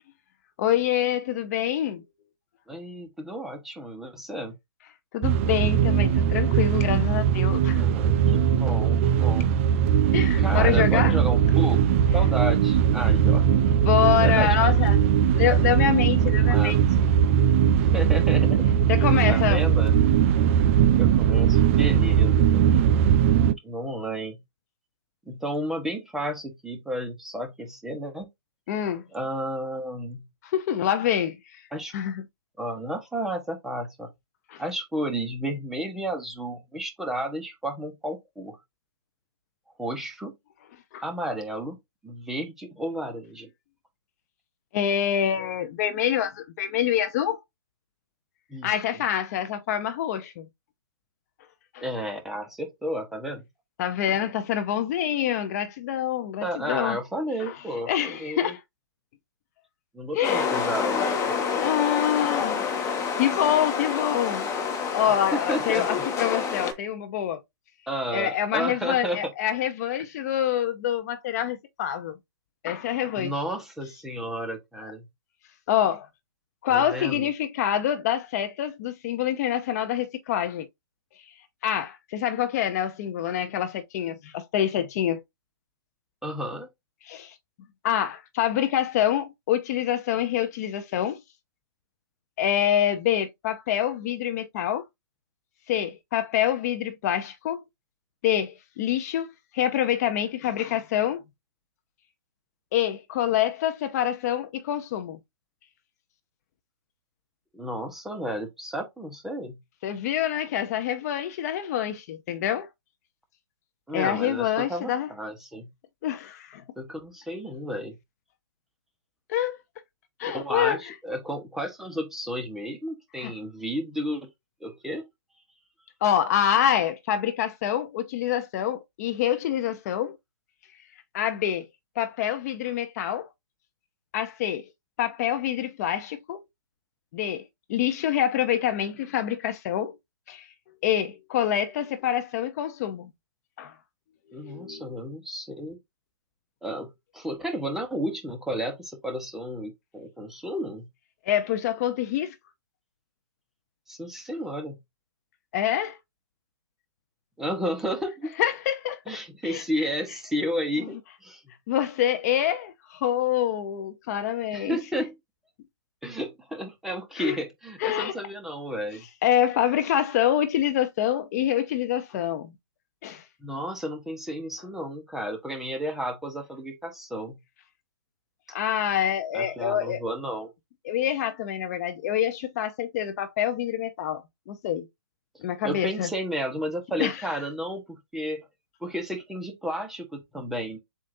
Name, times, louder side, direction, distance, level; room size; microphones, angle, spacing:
voice 1, 0.6-2.0 5.1-7.8 10.1-11.2 13.9-15.0 15.3-17.1 18.9-19.6 28.7-29.0 30.5-31.6 31.9-32.2 34.5-34.6 40.9-41.0 44.7-47.4 48.6-50.5 51.7-51.8 53.8-57.0 57.4-57.5 57.9-58.6 60.1-60.5 61.5-62.6 63.2-64.5 64.9-67.4 68.1-72.2 72.6-73.3 75.7-76.1 76.6-80.7 81.6-85.2 87.1-87.3 87.8-91.2 92.4-94.8 95.7-97.6 98.2-99.3 99.5-101.2 102.7-105.2 109.8-112.7 113.9-115.1 116.0-116.6 119.3-119.6 120.2-120.9 123.2-123.3 126.0-130.2 131.1-131.7 132.0-133.3 134.1-134.6 135.0-136.4 137.1-137.4 137.7-139.9 140.3-140.5 140.8-143.1 143.6-143.7 144.3-145.0 151.3-152.3 155.5-156.0 158.4-159.0 159.4-159.9 161.7-164.8 167.2-167.4 167.8-168.1 169.2-172.5 173.0-173.2 178.5-180.0 180.8-184.9 185.4-186.1 187.0-187.2, left 10 dB, 35° left, 0.7 m, -26 dB
voice 2, 2.7-4.5 7.7-9.5 10.4-11.8 12.1-13.5 14.2-14.8 16.2-16.7 17.8-18.7 19.3-19.9 21.0-22.9 23.6-24.4 25.3-28.3 29.1-30.3 31.7-31.9 32.6-34.1 34.6-38.6 39.8-40.3 41.0-41.8 42.0-43.5 48.5-48.7 51.8-53.4 56.4-58.5 59.9-61.3 65.3-65.9 67.9-69.3 73.2-75.1 76.7-77.3 86.2-86.7 107.5-109.6 113.9-115.7 116.8-118.0 120.2-124.3 124.6-125.0 144.3-145.8 146.6-150.9 153.9-154.7 157.4-158.3 159.1-161.4 164.5-165.1 166.0-169.0 173.4-177.3 179.3-180.5 185.6-188.4 188.8-190.8, equal, 5° right, 0.9 m, -32 dB
sound 1, 5.2-23.5, right 9 dB, 30° right, 0.4 m, -20 dB
sound 2, 60.2-66.7, left 6 dB, 20° left, 1.2 m, -28 dB
7.4 x 2.5 x 2.6 m
figure-of-eight pair, 135°, 14 cm